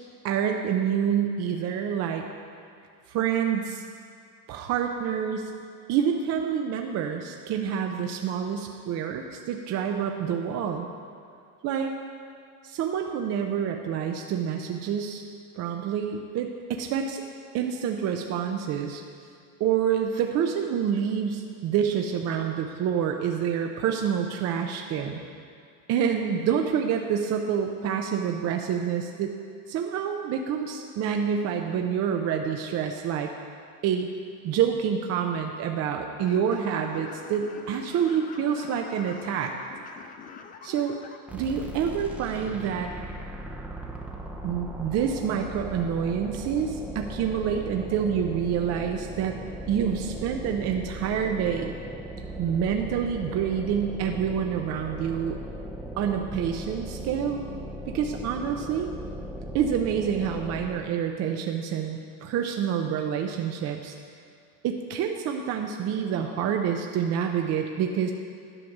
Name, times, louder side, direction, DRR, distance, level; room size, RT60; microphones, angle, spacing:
voice 1, 0.2-2.2 3.1-3.8 4.5-5.5 5.9-10.9 11.6-11.9 12.6-15.2 15.6-17.2 17.5-19.0 19.6-25.2 25.9-29.3 29.7-33.3 33.8-34.1 34.4-39.5 40.6-41.0 41.3-42.9 44.4-49.4 49.7-51.7 52.4-55.4 56.0-57.4 57.9-58.9 59.5-63.9 64.6-68.1, right 8 dB, 35° right, 3 dB, 0.6 m, -27 dB
sound 1, 36.2-41.2, left 6 dB, 20° left, 0.4 m, -45 dB
sound 2, 41.3-60.9, right 1 dB, 5° right, 0.7 m, -38 dB
11.0 x 5.1 x 7.2 m, 2.3 s
supercardioid pair, 135°, 45 cm